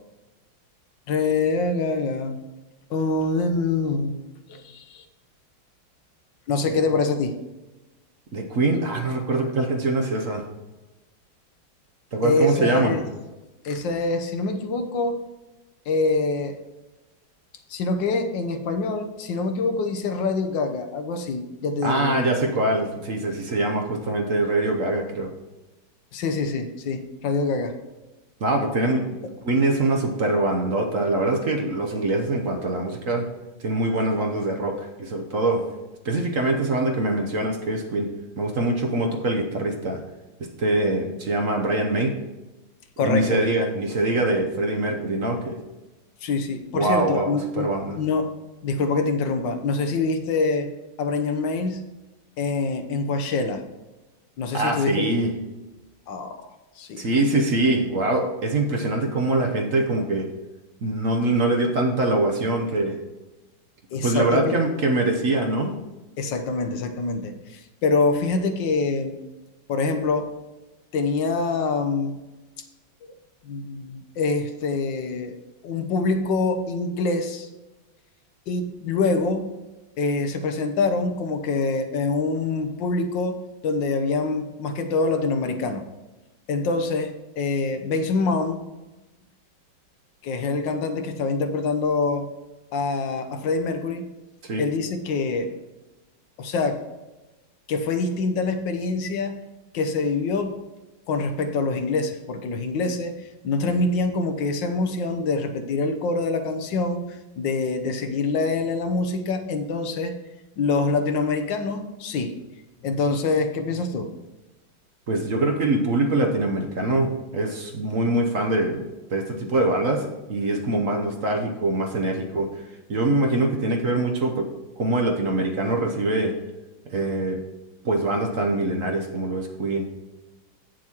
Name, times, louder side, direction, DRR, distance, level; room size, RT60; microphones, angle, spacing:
voice 1, 1.1-2.4 2.9-4.2 4.5-5.0 6.5-7.4 12.2-13.0 13.6-15.2 15.9-16.6 17.7-22.2 26.1-27.8 43.0-43.4 46.2-48.3 48.6-50.7 51.0-51.8 52.4-53.7 54.4-55.1 56.1-57.1 63.9-64.6 66.2-69.2 69.7-70.3 70.9-72.2 73.4-75.4 75.6-77.5 78.5-79.6 80.0-85.8 86.5-88.6 90.2-92.3 92.7-94.1 94.6-95.6 96.4-96.8 97.7-99.4 99.7-100.6 101.1-110.1 110.6-112.4 112.8-114.1, left 3 dB, 70° left, 6 dB, 1.5 m, -25 dB
voice 2, 8.3-10.4 12.1-13.0 21.8-25.3 28.4-29.0 29.4-33.2 33.6-35.6 36.0-38.1 38.4-40.0 40.6-42.1 43.0-45.6 46.7-48.0 54.5-55.3 57.0-60.3 60.8-63.0 64.0-65.7 94.4-94.6 115.1-118.8 119.1-122.5 122.9-124.5 124.8-126.3 126.9-127.4 127.8-129.9, right 2 dB, 50° right, 3 dB, 1.1 m, -23 dB
7.9 x 7.2 x 4.4 m, 1.1 s
omnidirectional pair, 2.2 m